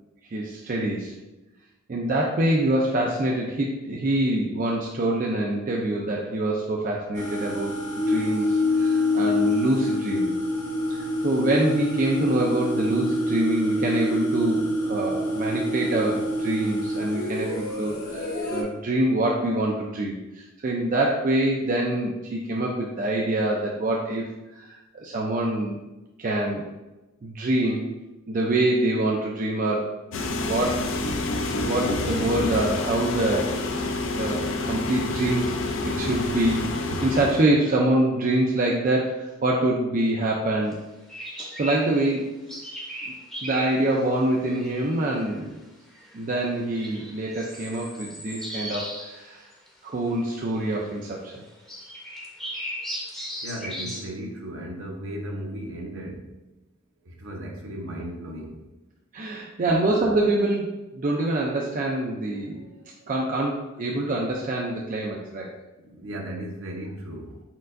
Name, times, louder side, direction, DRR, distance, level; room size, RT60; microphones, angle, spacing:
voice 1, 0.3-1.1 1.9-7.8 8.1-10.4 10.9-24.2 24.5-25.8 26.2-26.7 27.2-27.8 28.3-29.9 30.4-30.9 31.6-33.9 34.2-35.6 35.8-40.7 41.5-42.3 43.0-43.1 43.4-45.6 46.1-49.4 49.8-51.4 59.1-62.7 63.1-65.5, right 1 dB, 40° right, -2 dB, 0.4 m, -25 dB
sound 1, 7.1-18.6, left 1 dB, 85° left, 0.9 m, -26 dB
sound 2, 30.1-37.4, left 2 dB, 65° left, 0.5 m, -28 dB
sound 3, 40.7-40.8 41.1-42.0 42.5-43.8 44.5-44.8 45.1-45.5 45.9-46.2 46.7-49.2 49.5-49.7 50.5-50.6 51.7-54.0, equal, ahead, 0.7 m, -37 dB
voice 2, 53.4-56.3 57.0-58.6 59.6-59.9 65.8-67.4, right 1 dB, 65° right, 1 dB, 0.7 m, -36 dB
4.5 x 4.3 x 2.5 m, 1.0 s
head